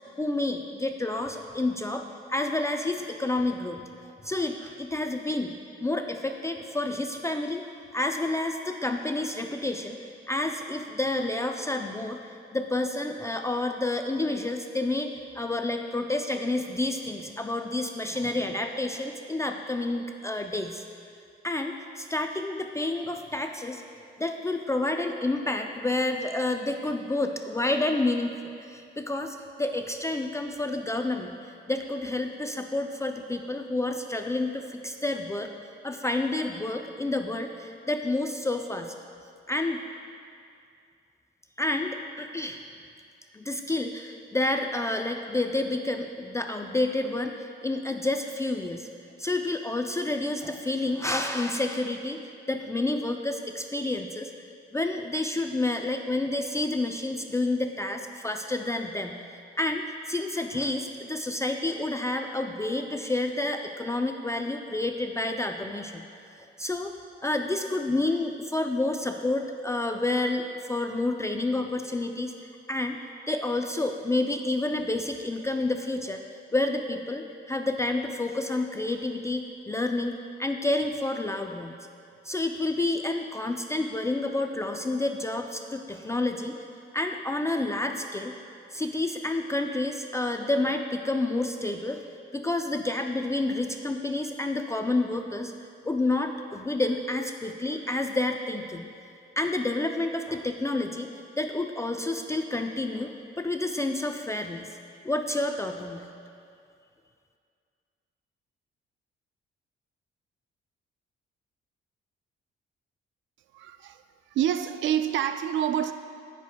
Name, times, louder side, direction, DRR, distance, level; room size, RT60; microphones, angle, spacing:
voice 1, 0.2-2.0 2.3-3.8 4.2-7.6 7.9-12.2 12.5-20.8 21.4-23.8 24.2-28.3 28.6-35.5 35.8-38.9 39.5-39.8 41.6-42.6 43.3-48.9 49.2-54.3 54.7-59.2 59.6-66.0 66.4-66.9 67.2-72.3 72.7-73.0 73.2-76.2 76.5-81.7 82.2-86.6 86.9-88.3 88.7-92.0 92.3-95.5 95.8-98.9 99.4-104.7 105.0-106.1, left 2 dB, 15° left, 4 dB, 0.4 m, -29 dB
voice 2, 113.5-115.9, right 10 dB, 75° right, 11 dB, 0.4 m, -27 dB
16.5 x 6.5 x 2.2 m, 2.4 s
cardioid pair, 90°, 20 cm